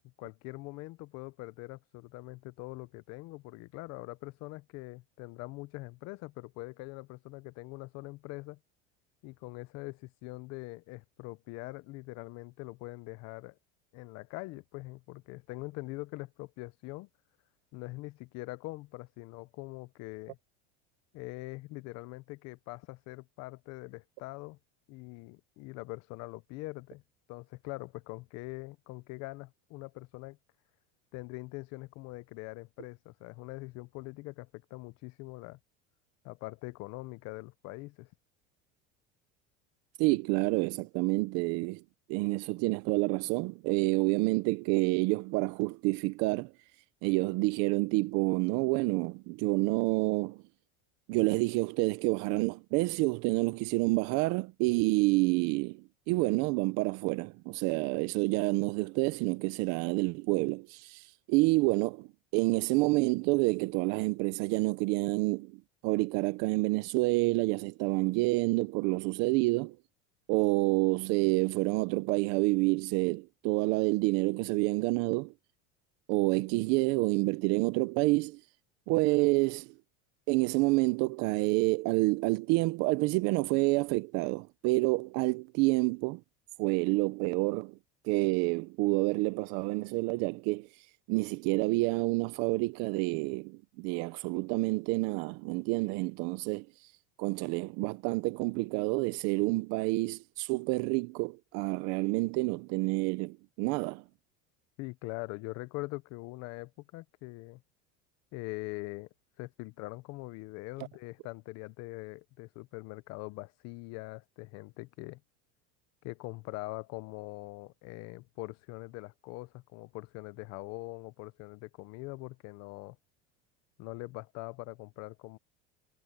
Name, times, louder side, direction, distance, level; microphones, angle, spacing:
voice 1, 0.2-8.6 9.2-13.6 13.9-17.1 17.7-20.4 21.1-24.6 24.9-27.0 27.3-30.4 31.1-35.6 36.2-38.1 104.8-107.6 108.3-109.1 109.4-115.2 116.0-123.0 123.8-125.4, left 23 dB, 60° left, 0.9 m, -43 dB
voice 2, 40.0-41.8 42.1-46.5 47.0-50.4 51.1-62.1 62.3-65.6 65.8-69.8 70.3-75.3 76.1-78.4 78.9-79.7 80.3-86.2 86.6-87.8 88.0-96.9 97.2-104.0, right 23 dB, 60° right, 0.8 m, -28 dB
supercardioid pair, 130°, 30 cm